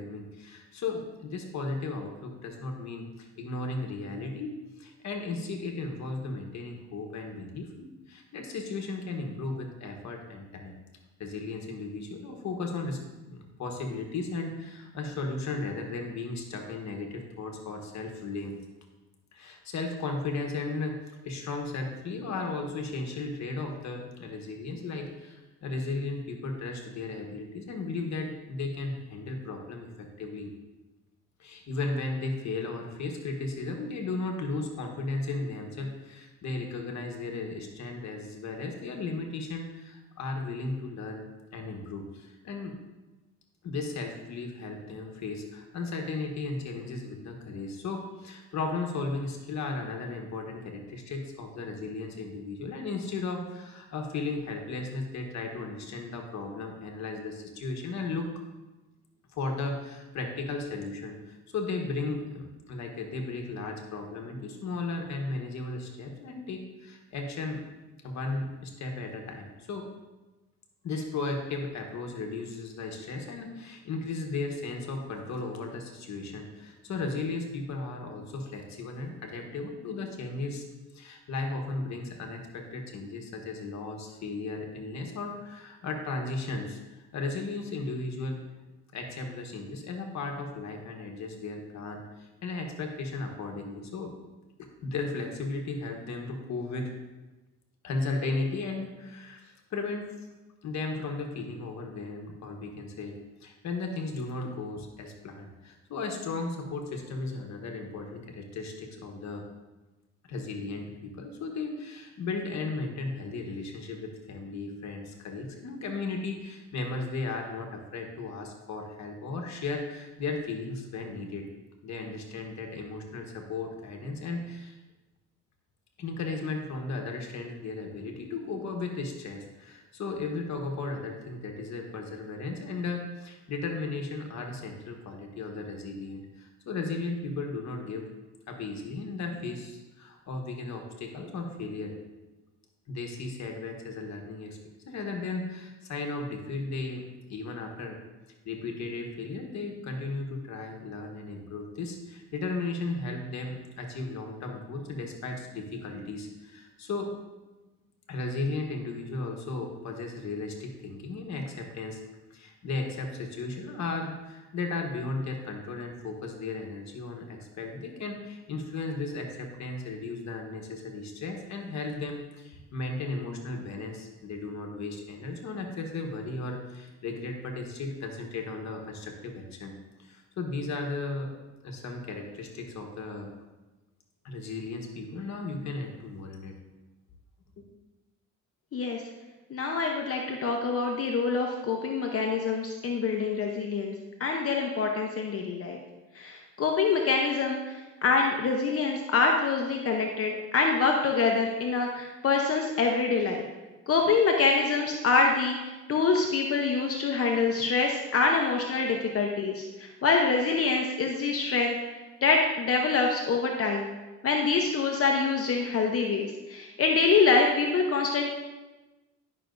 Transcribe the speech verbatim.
So, this positive outlook does not mean ignoring reality, and instead, it involves the maintaining hope and belief that situation can improve with effort and time. Resilience individual focus on res- possibilities and a solution rather than being stuck in negative thoughts or self blame. Self confidence and strong self belief are also essential trait of the resilience. Like resilient people trust their abilities and believe that they can handle problem effectively. Even when they fail or face criticism, they do not lose confidence in themselves. They recognize their strength as well as their limitation, are willing to learn and improve. And this self-belief helps them face uncertainty and challenges with the courage. So, problem-solving skill are another important characteristics of the resilience individual. And instead of uh, feeling helplessness, they try to understand the problem, analyze the situation, and look for the practical solution. So they bring um, like uh, they break large problem into smaller and manageable steps and take action one step at a time. So this proactive approach reduces the stress and increases their sense of control over the situation. So resilience people are also flexible and adaptable to the changes. Life often brings unexpected changes such as loss, failure, illness, or uh, transitions. A resilience individual accept the changes as a part of life and adjust their plan and expectation accordingly. So their flexibility helps them to cope with uncertainty and prevent them from the feeling overwhelmed, or we can say when the things do not go as planned. So a strong support system is another important characteristics of the resilient people. So they build and maintain healthy relationship with family, friends, colleagues, and community members. They are not afraid to ask for help or share their feelings when needed. They understand that emotional support, guidance, and encouragement from the other strength their ability to cope up with stress. So if we talk about other thing, that is a perseverance and uh, determination are a central quality of the resilient. So resilient people do not give up easily in the face of big obstacles or failure. They see setbacks as a learning experience rather than sign of defeat. They even after repeated failure, they continue to try, learn, and improve. This determination help them achieve long-term goals despite difficulties. So resilient individual also possess realistic thinking and acceptance. They accept situations are that are beyond their control and focus their energy on aspect they can influence. This acceptance reduce the unnecessary stress and help them maintain emotional balance. They do not waste energy on excessive worry or regret, but instead concentrate on the constructive action. So these are the uh, some characteristics of the resilience people. Now you can add to more in it. Yes, now I would like to talk about the role of coping mechanisms in building resilience and their importance in daily life. Coping mechanism and resilience are closely connected and work together in a person's everyday life. Coping mechanisms are the tools people use to handle stress and emotional difficulties, while resilience is the strength that develops over time when these tools are used in healthy ways. In daily life, people constantly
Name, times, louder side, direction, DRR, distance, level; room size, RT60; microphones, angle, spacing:
voice 1, 0.0-4.5 4.8-10.8 11.2-18.6 19.3-30.5 31.4-42.7 43.6-58.3 59.3-67.6 68.0-69.9 70.8-80.6 80.9-88.4 88.9-94.1 94.8-96.9 97.8-100.1 100.6-109.4 110.3-121.5 121.8-124.8 126.0-138.0 138.5-141.9 142.9-144.6 144.9-147.0 147.3-148.0 148.4-157.1 158.1-162.0 162.3-179.7 180.0-181.3 181.6-183.3 184.2-186.5 187.6-187.7, left 3 dB, 65° left, 3 dB, 1.2 m, -35 dB
voice 2, 189.5-193.9 194.2-195.8 196.2-197.6 198.0-203.4 203.9-205.6 205.9-211.8 212.2-213.9 214.2-218.3, left 4 dB, 50° left, 2 dB, 0.8 m, -25 dB
11.0 x 5.8 x 2.6 m, 1.1 s
cardioid pair, 90°, 30 cm